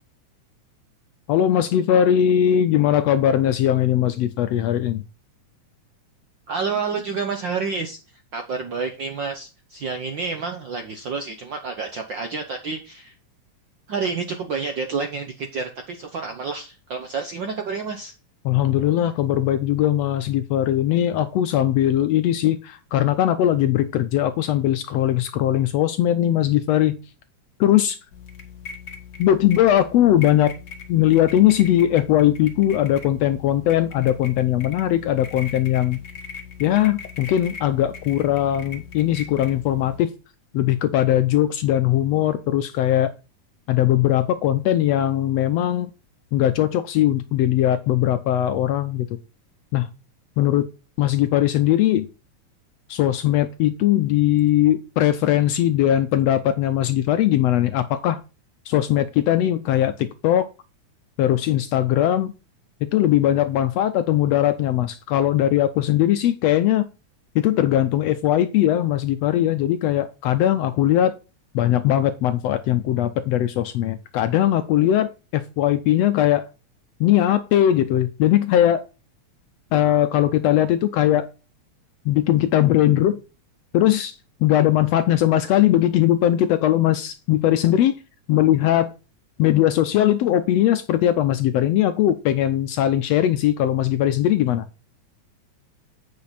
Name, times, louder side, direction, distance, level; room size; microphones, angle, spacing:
voice 1, 1.3-5.0 18.4-27.0 27.6-28.0 29.2-30.6 30.9-36.0 36.6-40.1 40.5-43.1 43.7-45.9 46.3-49.1 49.7-49.9 50.4-50.7 51.0-52.1 52.9-58.2 58.7-60.5 61.2-62.3 62.8-66.9 67.3-71.1 71.5-76.5 77.0-78.8 79.7-81.3 82.0-83.2 83.7-84.2 84.4-87.9 88.3-88.9 89.4-94.7, left 12 dB, 75° left, 1.6 m, -20 dB
voice 2, 6.5-13.1 13.9-18.1, right 5 dB, 65° right, 1.1 m, -29 dB
sound 1, 28.1-40.0, left 6 dB, 40° left, 1.6 m, -40 dB
8.5 x 5.7 x 4.1 m
omnidirectional pair, 3.4 m